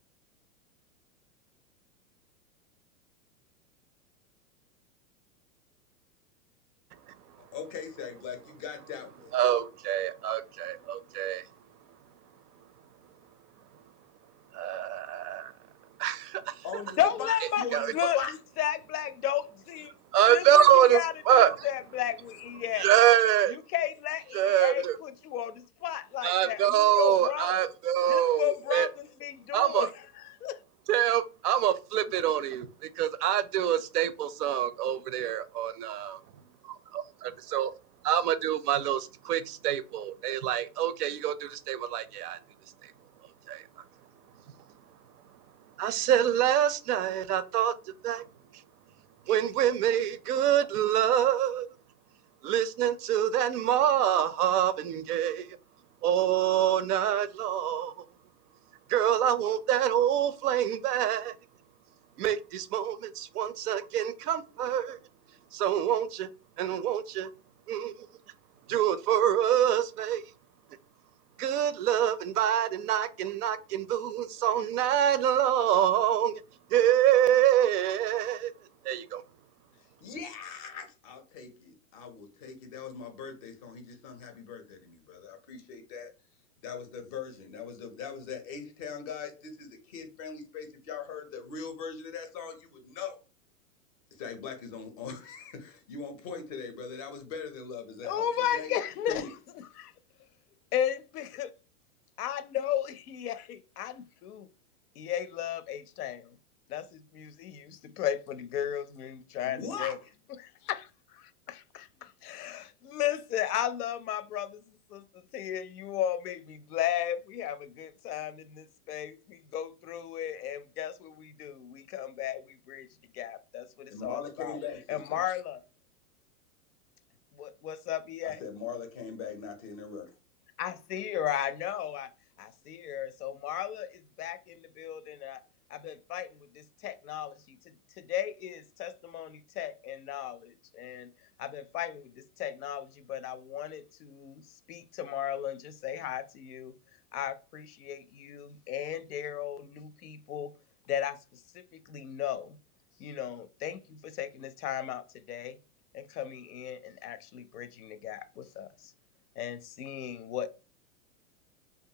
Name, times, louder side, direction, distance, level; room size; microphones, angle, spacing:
voice 1, 7.5-9.3 16.6-18.3 79.8-86.1 86.6-93.2 94.1-98.7 99.1-99.3 109.4-109.9 123.9-125.2 128.3-130.1, left 6 dB, 25° left, 0.4 m, -40 dB
voice 2, 9.3-11.5 14.5-15.5 16.0-16.6 17.7-17.9 20.1-21.0 21.3-21.5 22.8-23.6 24.3-24.9 26.2-28.9 29.5-29.9 30.9-36.2 37.5-37.7 38.0-42.4 43.5-43.6 45.8-47.7 48.0-48.2 49.3-51.7 52.4-55.5 56.0-57.9 58.9-61.3 62.2-65.0 65.5-66.3 66.6-67.3 67.7-67.9 68.7-70.2 71.4-76.4 76.7-78.5 78.8-79.2, right 10 dB, 80° right, 0.5 m, -25 dB
voice 3, 17.0-19.9 20.3-22.9 23.5-27.6 28.1-30.6 98.0-99.9 100.7-101.5 102.2-104.5 105.0-106.4 106.7-110.0 110.4-122.9 123.1-124.6 124.9-125.6 127.3-128.4 130.6-132.1 132.4-135.4 135.7-141.1 141.4-146.7 147.1-150.5 150.9-152.6 153.0-155.6 155.9-158.9 159.4-160.5, left 11 dB, 90° left, 0.5 m, -35 dB
2.5 x 2.3 x 2.7 m
hypercardioid pair, 135°, 45 cm